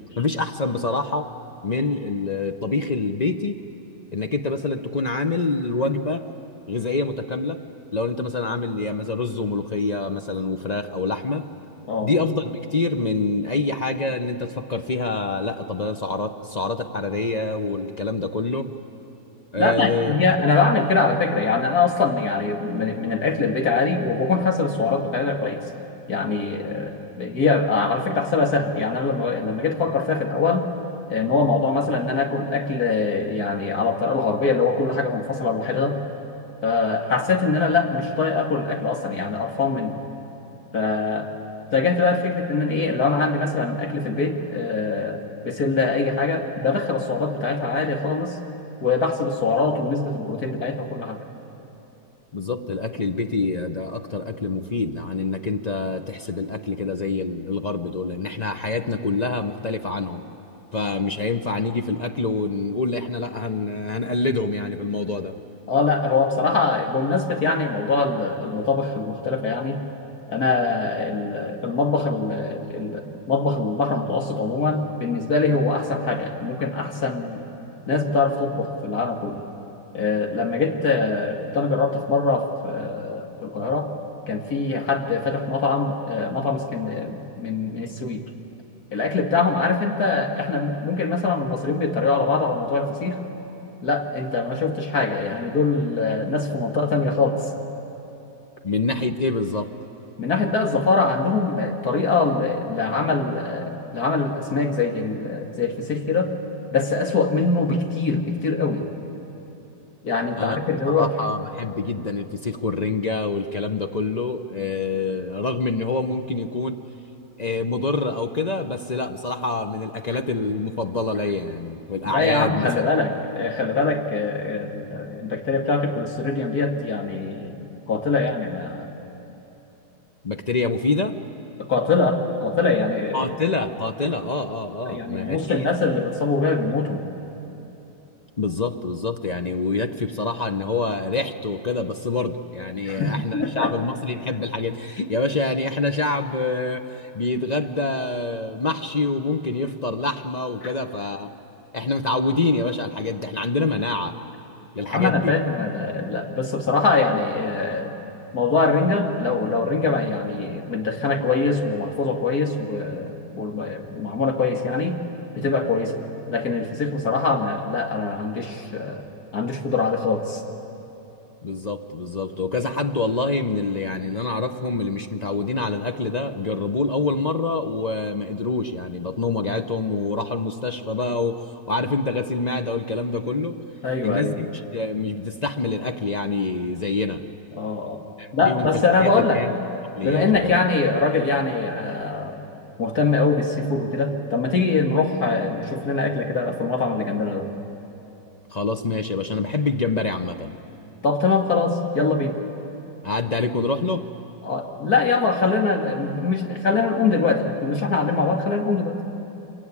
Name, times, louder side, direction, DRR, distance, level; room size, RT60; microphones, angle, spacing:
voice 1, 0.2-1.3 1.6-3.6 4.1-6.3 6.7-7.6 7.9-11.5 12.0-18.7 19.5-20.2 52.3-60.2 60.7-65.4 98.6-99.7 110.4-116.8 117.4-122.7 130.2-131.2 133.1-135.6 138.4-151.3 151.7-154.2 154.8-155.3 171.4-183.6 184.0-184.3 184.7-187.2 188.2-189.6 189.9-190.6 198.5-200.5 203.0-204.1, left 3 dB, 45° left, 8 dB, 0.5 m, -26 dB
voice 2, 19.5-25.6 26.1-30.7 31.1-36.0 36.6-40.0 40.7-41.3 41.7-48.4 48.8-51.2 65.7-69.8 70.3-77.5 77.9-79.4 79.9-83.9 84.3-88.2 88.9-93.2 93.8-97.4 100.2-106.3 106.7-108.8 110.0-111.3 122.1-127.5 127.9-128.9 131.6-133.4 134.9-137.0 142.8-143.7 154.9-157.9 158.3-165.0 165.4-166.0 166.3-169.0 169.3-170.4 183.8-184.4 187.5-188.0 188.3-189.4 190.0-192.4 192.8-197.5 201.0-202.4 204.4-209.0, left 4 dB, 65° left, 4 dB, 2.3 m, -23 dB
26.0 x 23.0 x 9.7 m, 3.0 s
omnidirectional pair, 1.8 m